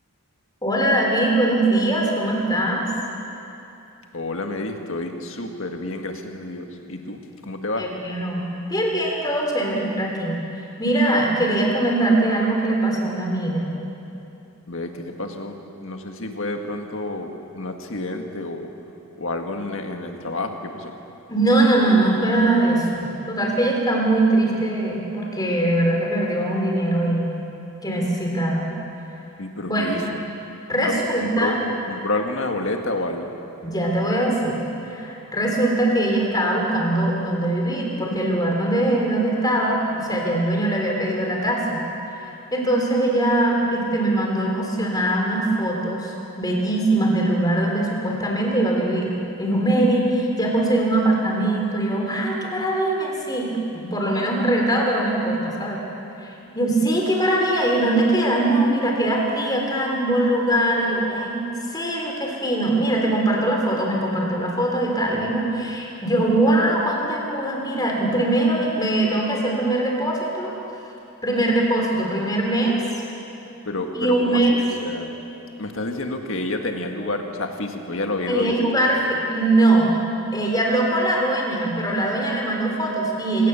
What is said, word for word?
Hola David, buenos días, ¿cómo estás? Hola Mary, estoy súper bien, gracias a Dios. ¿Y tú? ¿Cómo te Qué va? bueno. Bien, bien, todo chévere por aquí. Mira, quería comentarte algo que le pasó a un amigo. Ve, ¿qué te pasó? No sé si fue de pronto un accidente o, o algo en, en el trabajo. ¿Qué pasó? No, no, no, no fue nada de eso. Total que ella está muy triste porque de verdad que perdió un dinero y que necesitaba. ¿Y pero qué Bueno, hizo? Ah, compró, resulta, compró alguna boleta o algo. ya te voy a decir, resulta que ella estaba buscando dónde vivir porque el lugar donde, donde estaba, o sea, ya el dueño le había pedido la casa. Entonces ella este, me mandó emocionada unas fotos bellísimas del lugar donde supuestamente iba a vivir. Me dijo, Mary, ya conseguí un apartamento. Y yo, ay, qué maravilla, sí. Por lo menos rentado, pero no importa, ¿sabes? Y yo, sí, qué maravilla. ¿Y dónde queda? No, mira, queda aquí, acá, en un buen lugar. Y yo, en serio, qué fino. Mira, te comparto las fotos, me compartió las fotos y tal. Y yo, wow, ¿cuánto demora? Mira, primero me tengo que hacer el primer depósito. Primer depósito, primer mes Pero, y pero un ¿cómo así? O mes sea, me estás diciendo que ella tenía el lugar, o sea, físico, ella lo había tenía el domiciliado. lugar. No, ella habló con la dueña, pero la dueña le mandó fotos y ella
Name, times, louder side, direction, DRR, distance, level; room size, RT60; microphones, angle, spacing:
voice 1, 0.6-2.8 7.8-8.4 8.7-10.4 10.8-13.7 21.3-27.4 27.8-28.7 29.7-29.9 30.7-31.6 33.6-41.8 42.5-49.1 49.4-55.8 56.2-70.5 71.2-72.8 73.9-74.6 78.3-79.9 80.3-83.5, right 1 dB, 15° left, -1 dB, 3.6 m, -21 dB
voice 2, 4.1-7.9 14.7-18.7 19.2-20.9 29.4-30.3 30.8-33.3 73.7-75.1 75.6-78.5 79.0-79.2, left 2 dB, 60° left, 4 dB, 1.8 m, -29 dB
25.5 x 17.5 x 7.0 m, 2.9 s
head